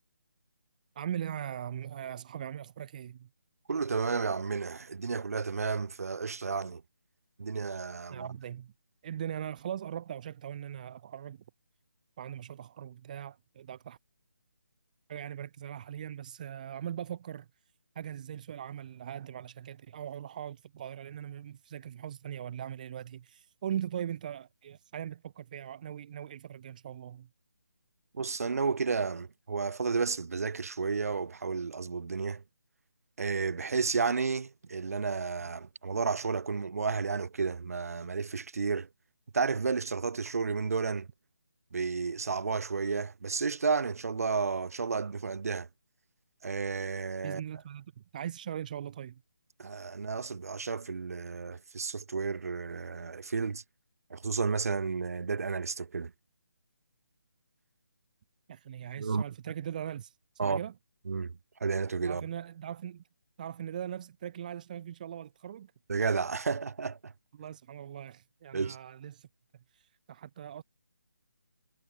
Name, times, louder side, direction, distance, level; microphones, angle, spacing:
voice 1, 1.0-3.3 8.1-8.7 9.0-11.4 12.2-14.0 15.1-17.5 17.9-27.3 47.2-49.2 58.5-60.1 60.4-60.7 62.0-63.0 63.4-65.7 67.3-69.3 69.7-69.8 70.1-70.6, right 10 dB, 25° right, 2.7 m, -40 dB
voice 2, 3.7-6.8 7.4-8.3 28.1-32.4 33.2-38.9 39.3-41.1 41.7-45.7 46.4-47.4 49.6-53.6 54.1-56.1 59.0-59.2 60.4-60.6 61.1-61.3 61.6-62.2 65.9-67.1 68.5-68.8, right 5 dB, 55° right, 4.8 m, -32 dB
hypercardioid pair, 170°, 10 cm